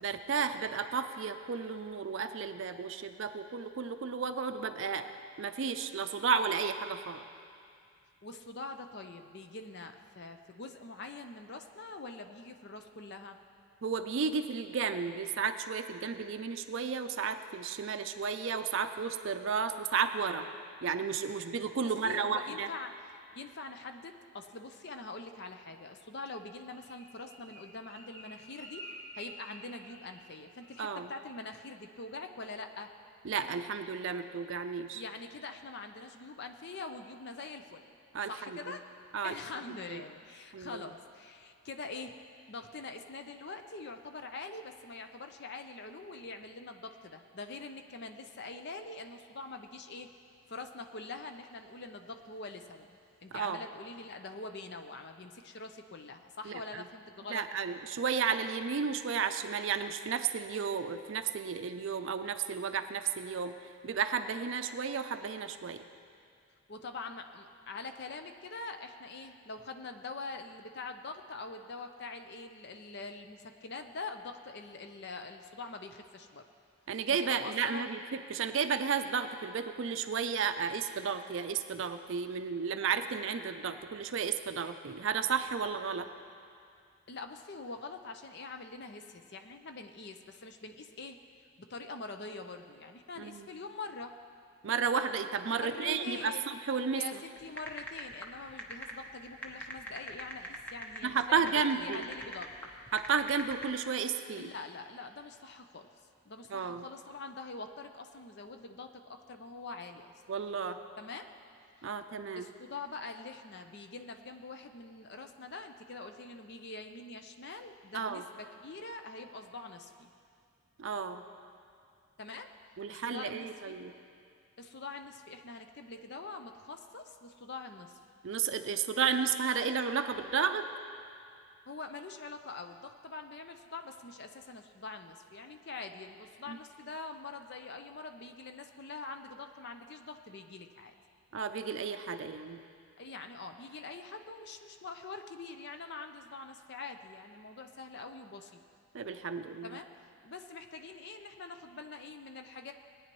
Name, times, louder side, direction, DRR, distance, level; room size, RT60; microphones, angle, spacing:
voice 1, 0.0-5.1 5.4-7.2 13.8-20.5 20.8-22.7 30.8-31.1 33.2-35.0 38.1-38.8 39.1-39.3 39.9-40.0 40.5-40.8 53.3-53.6 56.5-56.8 57.3-63.5 63.8-65.8 76.9-86.1 93.2-93.5 94.6-97.2 101.0-102.0 102.9-104.5 106.5-106.8 110.3-110.8 111.8-112.5 117.9-118.2 120.8-121.2 122.8-123.9 128.2-130.6 136.5-136.6 141.3-142.6 148.9-149.7, right 6 dB, 60° right, 9 dB, 0.4 m, -33 dB
voice 2, 8.2-13.4 21.8-22.9 23.3-28.8 29.2-32.9 34.9-37.9 38.3-38.9 39.2-42.2 42.5-50.1 50.5-57.5 66.7-76.5 77.1-77.9 87.1-91.2 91.6-94.1 95.6-96.6 96.9-102.5 104.4-105.9 106.3-110.1 111.0-111.3 111.8-112.0 112.4-120.1 122.2-122.5 122.9-123.8 124.6-128.0 131.7-140.9 143.0-148.6 149.6-149.9 150.2-152.7, left 3 dB, 50° left, 7 dB, 0.6 m, -44 dB
Bird, 26.3-30.3 30.6-31.0 31.2-31.6 31.9-32.3 32.7-32.8, equal, 65° left, 2.9 m, -50 dB
sound 1, 97.4-103.7, equal, 5° left, 0.7 m, -43 dB
19.0 x 9.5 x 3.1 m, 2.3 s
head